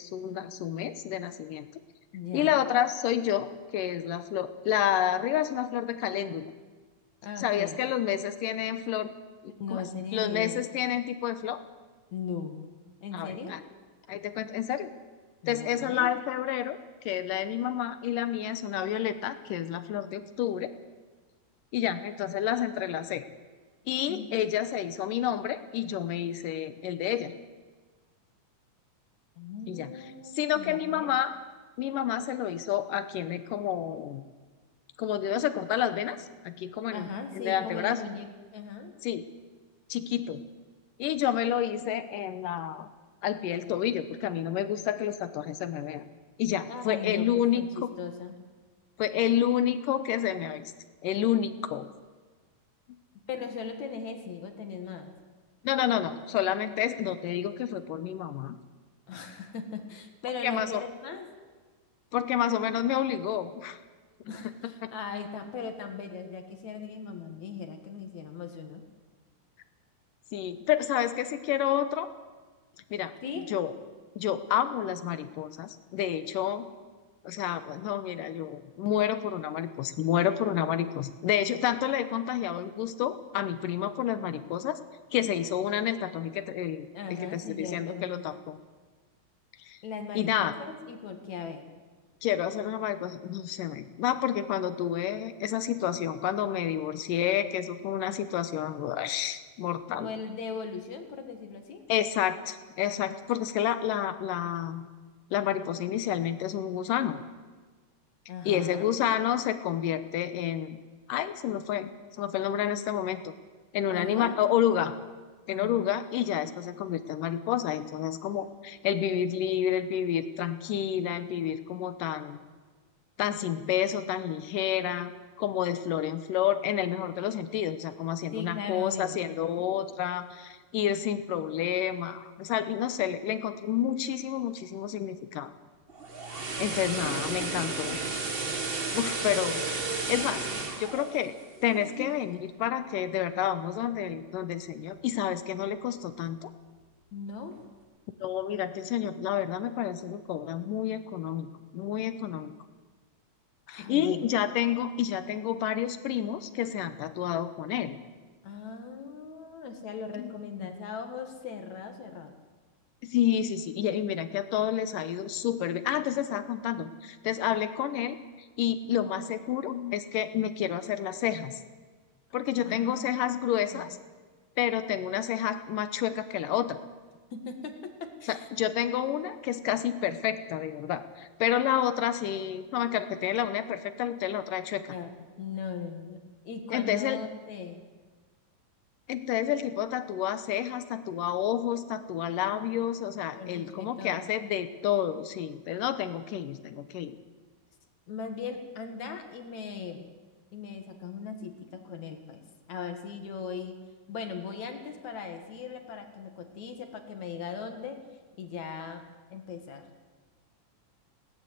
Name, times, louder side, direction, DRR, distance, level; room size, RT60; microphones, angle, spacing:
voice 1, 0.0-1.7 2.3-6.5 7.4-9.1 9.4-9.8 10.1-11.6 13.1-13.6 14.1-14.9 15.5-16.8 17.1-20.7 21.7-23.2 23.9-27.3 29.7-29.9 30.4-31.3 31.8-34.3 35.0-37.1 37.3-38.0 39.0-39.3 39.9-40.4 41.0-42.9 43.2-46.0 46.4-47.9 49.0-50.7 51.0-51.9 55.6-58.6 60.4-60.8 62.1-63.8 64.8-64.9 70.3-72.1 72.9-73.1 73.5-73.7 74.2-76.7 77.2-84.8 85.1-88.6 89.7-89.8 90.2-90.5 92.2-100.1 101.9-104.9 105.3-107.2 108.5-110.8 111.1-111.9 112.2-113.3 113.7-115.0 115.5-122.4 123.2-125.1 125.4-135.5 136.6-138.0 138.9-139.6 140.0-140.5 140.8-141.4 141.6-146.5 148.2-152.5 153.7-158.0 160.2-160.3 160.6-160.7 163.0-168.2 168.6-171.5 172.3-173.9 174.6-176.8 178.3-185.0 186.7-187.2 189.1-197.2, left 11 dB, 80° left, 12 dB, 2.6 m, -29 dB
voice 2, 2.1-2.7 7.2-7.8 9.6-10.7 12.1-12.7 13.0-13.6 15.4-16.1 24.1-24.6 29.4-31.1 36.9-38.3 38.5-38.9 46.7-48.4 53.3-55.1 59.1-61.3 64.3-68.8 73.2-73.5 85.6-85.7 86.9-88.3 89.8-91.7 99.9-101.8 108.3-108.9 113.9-114.4 115.5-115.9 128.3-129.7 147.1-147.6 153.7-154.3 158.4-162.3 172.7-173.1 173.7-173.9 177.3-178.5 184.8-185.1 185.4-186.2 186.4-187.8 193.3-194.2 198.1-200.1 200.5-202.4 202.7-203.8 204.1-208.0 208.4-209.9, left 6 dB, 60° left, 6 dB, 3.0 m, -38 dB
sound 1, 135.9-142.1 142.4-142.6, right 3 dB, 55° right, 0.6 m, -33 dB
21.0 x 17.5 x 8.1 m, 1.4 s
omnidirectional pair, 3.9 m